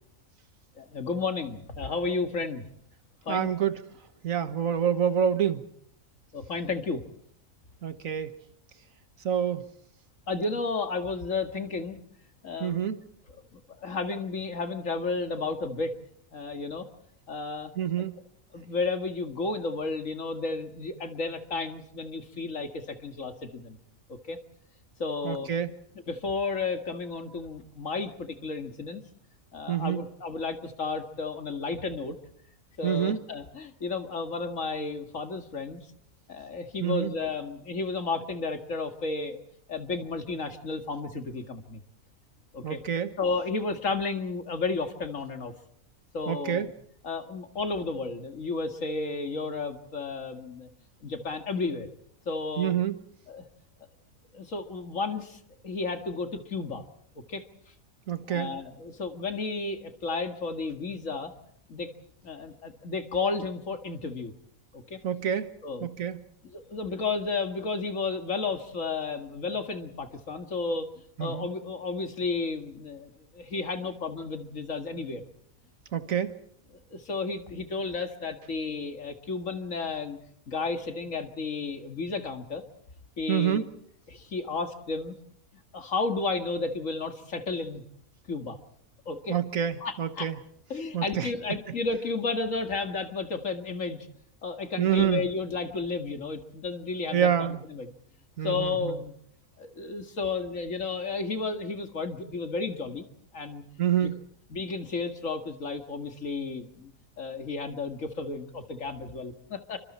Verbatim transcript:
Uh, Good morning. Uh, how are you, friend? I'm Fine. good. Yeah, what, what, what about you? So fine, thank you. Okay. So, Uh, you know, I was uh, thinking, um, mm-hmm, having been having traveled about a bit, uh, you know, uh, mm-hmm, wherever you go in the world, you know, there and there are times when you feel like a second-class citizen. Okay, so okay, before uh, coming on to my particular incidents, uh, I would mm-hmm, I would like to start uh, on a lighter note. So, mm-hmm, you know, uh, one of my father's friends, uh, he was mm-hmm, um, he was a marketing director of a, a big multinational pharmaceutical company. Okay, okay, so he was traveling uh, very often on and off. So okay, uh, all over the world, U S A, Europe, um, Japan, everywhere. So mm-hmm, uh, so once he had to go to Cuba. Okay, okay, uh, so when he applied for the visa, they uh, they called him for interview. Okay, okay, so, okay, so, so because uh, because he was well off uh, well off in Pakistan, so uh, mm-hmm, ob- obviously uh, he had no problem with visas anywhere. okay, So he he told us that the uh, Cuban uh, guy sitting at the visa counter, he mm-hmm, he asked him, "How do I know that you will not settle in Cuba?" Okay, okay, okay, and, Cu- and okay, you know Cuba does not have that much of an image, uh, a country where mm-hmm, you'd like to live. You know, it doesn't really have that kind yeah, of an image. mm-hmm, So so you know uh, he was he was quite he was very jolly, and be- mm-hmm, being in sales throughout his life, obviously uh, he had the gift of the of the gab as well.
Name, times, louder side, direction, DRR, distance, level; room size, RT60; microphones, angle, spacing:
voice 1, 0.8-2.6 3.3-3.5 6.3-7.0 10.3-12.0 12.4-12.8 13.5-16.0 16.3-16.9 17.3-17.7 18.5-23.8 24.1-24.4 25.0-25.5 26.1-29.0 29.5-32.1 32.8-35.8 36.3-39.4 39.7-41.8 42.5-42.8 43.2-45.5 46.1-46.7 47.0-50.7 51.0-51.9 52.3-52.8 53.3-53.4 54.3-55.4 55.6-56.8 57.3-57.4 58.3-61.3 61.7-61.9 62.2-64.3 64.7-65.0 65.6-65.9 66.5-70.9 71.2-75.2 76.9-80.2 80.5-82.6 83.2-83.6 84.1-85.2 85.7-87.9 88.3-88.6 89.1-89.3 89.8-90.3 90.7-94.1 94.4-97.9 98.4-99.1 99.6-103.1 103.3-103.6 104.0-104.1 104.5-106.9 107.2-109.8, left 4 dB, 65° left, 6 dB, 2.3 m, -32 dB
voice 2, 3.3-3.8 4.2-5.6 7.8-8.3 9.2-9.7 12.6-13.0 17.7-18.2 25.2-25.7 29.7-30.1 32.8-33.2 36.8-37.1 42.6-43.1 46.3-46.7 52.6-53.0 58.1-58.5 65.0-65.5 65.8-66.2 71.2-71.5 75.9-76.4 83.3-83.6 89.3-90.4 90.9-91.3 94.8-95.2 97.1-97.6 98.4-99.0 103.8-104.3, right 9 dB, 70° right, 10 dB, 1.7 m, -27 dB
28.5 x 25.0 x 4.3 m, 0.66 s
omnidirectional pair, 1.4 m